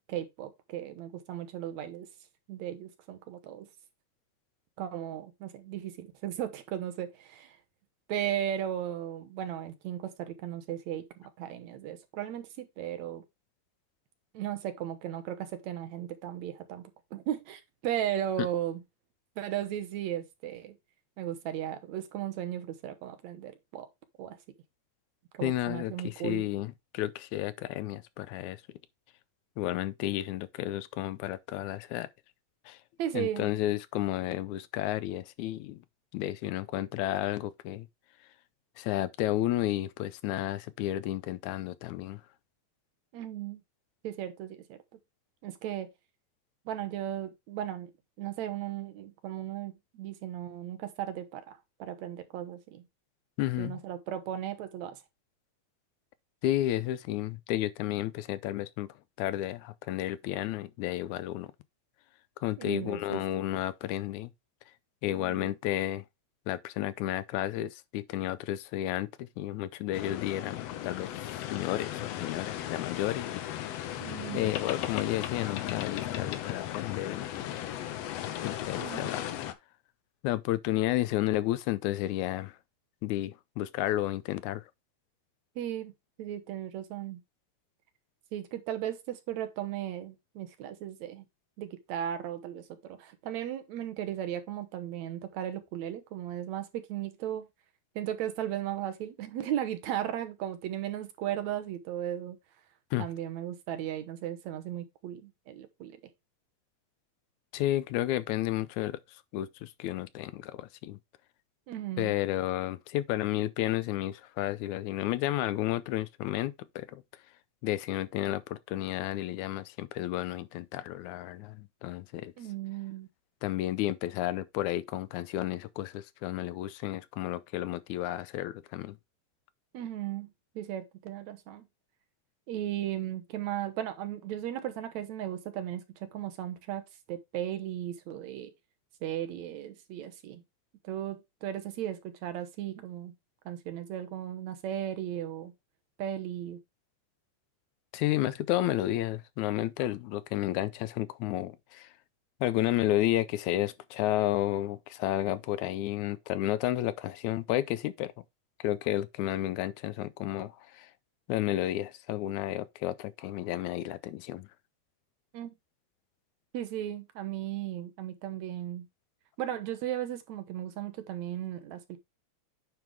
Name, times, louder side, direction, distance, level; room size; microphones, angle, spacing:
voice 1, 0.1-2.1 2.5-3.7 4.8-7.6 8.1-13.2 14.3-16.8 17.1-18.8 19.4-20.8 21.2-23.9 24.2-24.4 25.3-26.4 33.0-33.5 43.1-43.6 44.0-44.8 45.4-45.9 46.7-47.9 48.2-52.8 53.6-55.0 62.6-63.2 65.1-65.5 74.0-74.5 78.8-79.1 85.6-85.9 86.2-87.2 88.3-91.2 91.6-97.5 98.0-102.4 103.0-106.0 111.7-112.2 122.4-123.1 129.7-131.7 132.5-138.5 139.0-140.4 140.8-143.1 143.5-145.5 146.0-146.6 165.3-165.5 166.5-168.9 169.4-172.0, right 11 dB, 75° right, 2.2 m, -36 dB
voice 2, 25.4-28.6 29.6-32.1 32.7-32.8 33.1-35.8 36.1-37.9 38.8-42.2 53.4-53.8 56.4-58.9 59.2-61.5 62.4-64.3 65.0-66.0 66.5-71.1 71.5-73.3 74.3-77.5 78.4-79.3 80.2-82.6 83.0-84.6 102.9-103.0 107.5-109.0 109.3-111.0 112.0-117.0 117.6-122.3 123.4-129.0 147.9-151.9 152.4-158.1 158.6-160.9 161.3-164.5, left 14 dB, 90° left, 2.0 m, -32 dB
sound 1, 69.9-79.5, left 12 dB, 70° left, 1.7 m, -36 dB
9.4 x 3.6 x 4.7 m
omnidirectional pair, 3.3 m